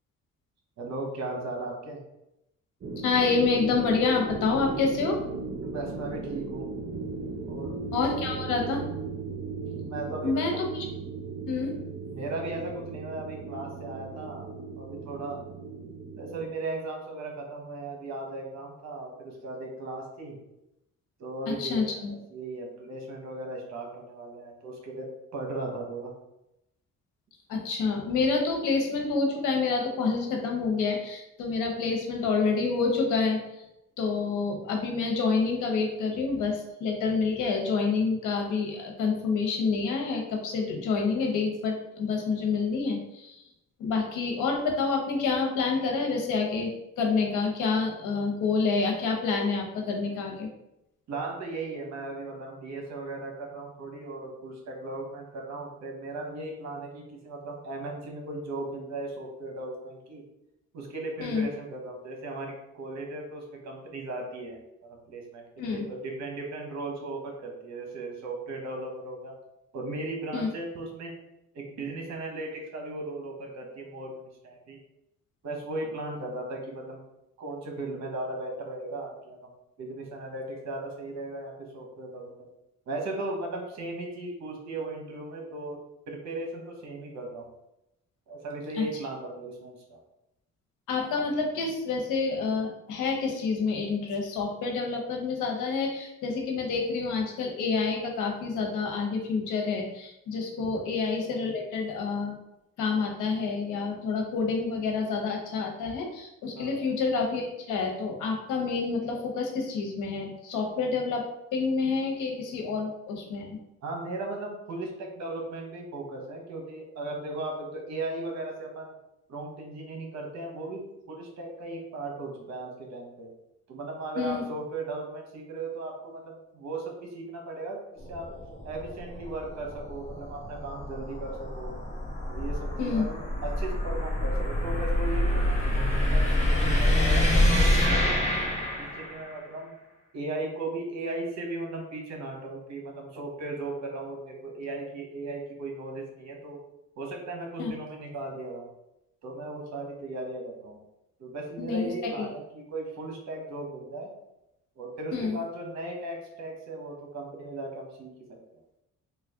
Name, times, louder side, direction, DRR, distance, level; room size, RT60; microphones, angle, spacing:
voice 1, 0.8-2.0 5.6-6.7 7.5-7.8 8.1-8.6 9.7-10.6 12.1-14.5 14.7-15.4 16.2-20.4 21.2-21.8 22.1-25.1 25.3-26.1 51.1-60.2 60.7-69.3 69.7-71.1 71.5-74.8 75.4-77.0 77.4-79.4 79.8-82.3 82.9-85.8 86.1-87.5 88.3-90.0 106.6-106.9 113.8-118.9 119.3-123.3 123.7-128.3 128.6-131.8 132.3-135.6 136.0-138.3 138.8-139.8 140.1-146.6 147.0-148.7 149.2-150.8 151.2-154.1 154.8-158.1, right 2 dB, 60° right, 1 dB, 1.0 m, -37 dB
sound 1, 2.8-16.5, right 4 dB, 35° right, 0.6 m, -37 dB
voice 2, 3.0-5.2 7.9-8.8 10.2-10.9 11.5-11.7 21.6-22.1 27.5-33.4 34.0-43.4 43.8-50.5 61.2-61.5 65.6-65.9 70.3-70.5 88.7-88.8 90.9-102.4 102.8-113.6 124.2-124.4 132.8-133.1 147.6-147.7 151.6-152.3 155.1-155.4, left 4 dB, 90° left, 1 dB, 0.8 m, -28 dB
sound 2, 128.0-139.4, left 1 dB, 25° left, 1.0 m, -26 dB
3.1 x 2.4 x 3.5 m, 0.87 s
cardioid pair, 90°, 30 cm